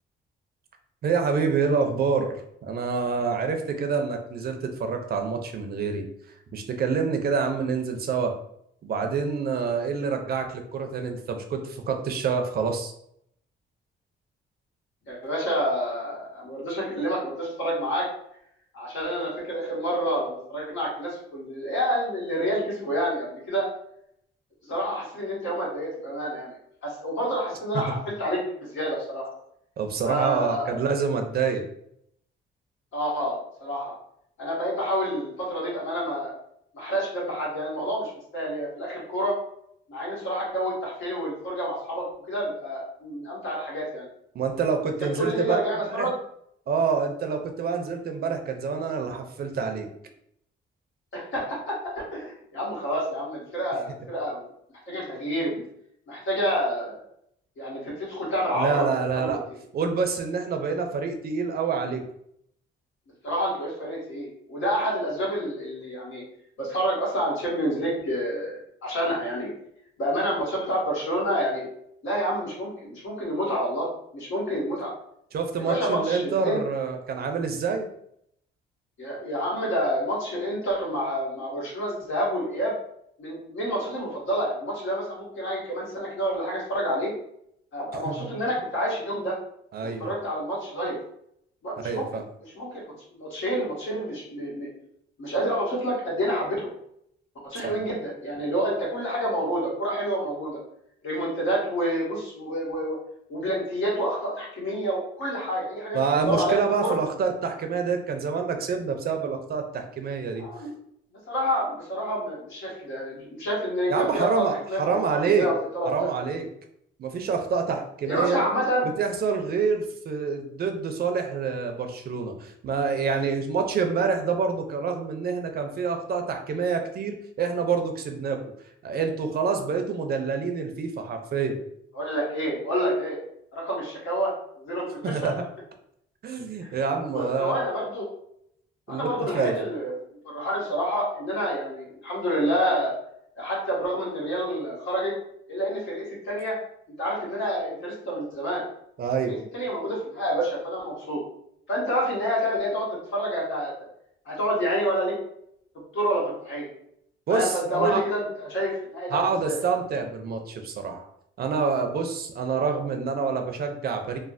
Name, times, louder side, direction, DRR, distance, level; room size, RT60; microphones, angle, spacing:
voice 1, 1.0-2.3 2.6-6.1 6.5-8.3 8.8-12.9 29.8-31.7 44.3-45.6 45.9-46.1 46.7-49.9 58.5-59.4 59.7-62.0 75.3-77.9 88.0-88.3 89.7-90.1 91.8-92.2 97.6-97.8 105.9-110.4 113.9-115.5 115.8-116.5 117.0-118.4 118.8-128.4 128.8-131.6 135.0-135.3 136.2-137.6 138.9-139.1 139.3-139.5 149.0-149.3 157.3-158.0 159.1-161.1 161.4-164.2, right 5 dB, 50° right, 5 dB, 0.5 m, -27 dB
voice 2, 15.1-18.1 18.7-23.7 24.7-29.3 30.0-30.8 32.9-33.9 34.4-36.3 36.7-39.3 39.9-44.1 45.0-46.1 51.1-54.4 54.9-55.6 56.1-57.0 57.6-59.4 63.2-66.2 66.6-69.5 70.0-71.7 72.0-73.9 74.1-74.9 75.6-76.6 79.0-82.7 83.2-87.1 87.7-89.4 90.0-91.0 91.6-92.1 92.5-94.7 95.2-96.7 97.4-100.6 101.0-103.0 103.3-107.0 110.4-110.8 111.3-114.8 115.1-116.1 118.1-118.9 131.9-133.2 133.5-135.3 136.6-136.7 137.1-138.1 138.9-140.0 140.2-142.9 143.4-145.1 145.5-146.6 147.0-148.6 149.3-151.2 151.7-153.7 154.2-155.2 155.9-156.7 157.3-159.6 162.6-162.8, equal, 75° left, -4 dB, 1.3 m, -28 dB
3.2 x 2.1 x 2.6 m, 0.72 s
cardioid pair, 90°, 20 cm